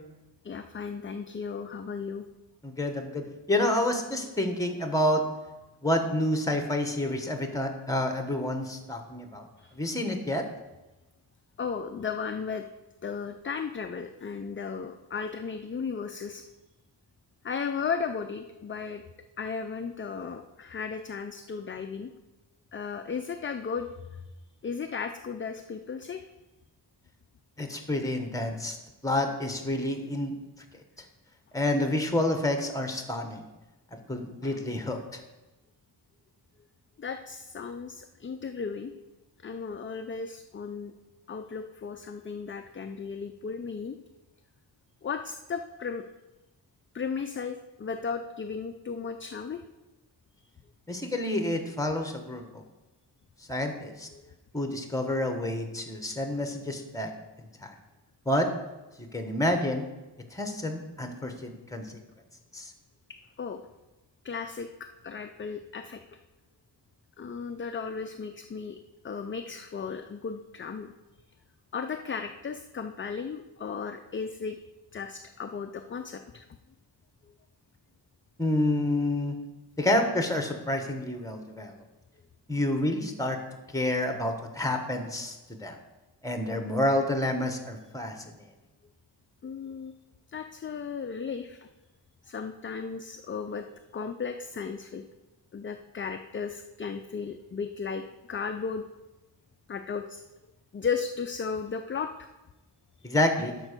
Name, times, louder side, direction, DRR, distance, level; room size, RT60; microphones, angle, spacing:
voice 1, 0.4-2.3 9.6-9.8 11.6-12.6 13.0-16.4 17.4-19.0 19.4-22.1 22.7-23.9 24.6-26.2 34.4-34.6 37.0-38.9 39.4-40.9 41.3-44.0 45.0-46.0 46.9-49.6 54.1-54.2 63.4-63.6 64.2-66.0 67.2-68.8 69.0-70.9 71.7-74.6 74.9-76.5 89.4-89.9 90.3-91.7 92.2-93.7 93.9-95.0 95.5-98.8 99.7-100.2 100.7-102.1, left 5 dB, 30° left, 6 dB, 0.4 m, -35 dB
voice 2, 2.6-5.2 5.8-9.4 9.7-10.4 27.6-28.8 29.0-30.3 31.5-33.4 33.9-35.2 50.9-52.6 53.5-54.1 54.5-57.1 57.6-57.7 58.2-58.5 59.1-59.9 60.3-61.8 62.5-62.7 78.4-79.4 79.8-81.7 82.5-83.4 83.7-85.4 85.6-85.8 86.2-88.1 103.0-103.5, left 1 dB, 10° left, 5 dB, 1.2 m, -28 dB
10.5 x 4.6 x 6.6 m, 1.1 s
wide cardioid pair, 135°, 42 cm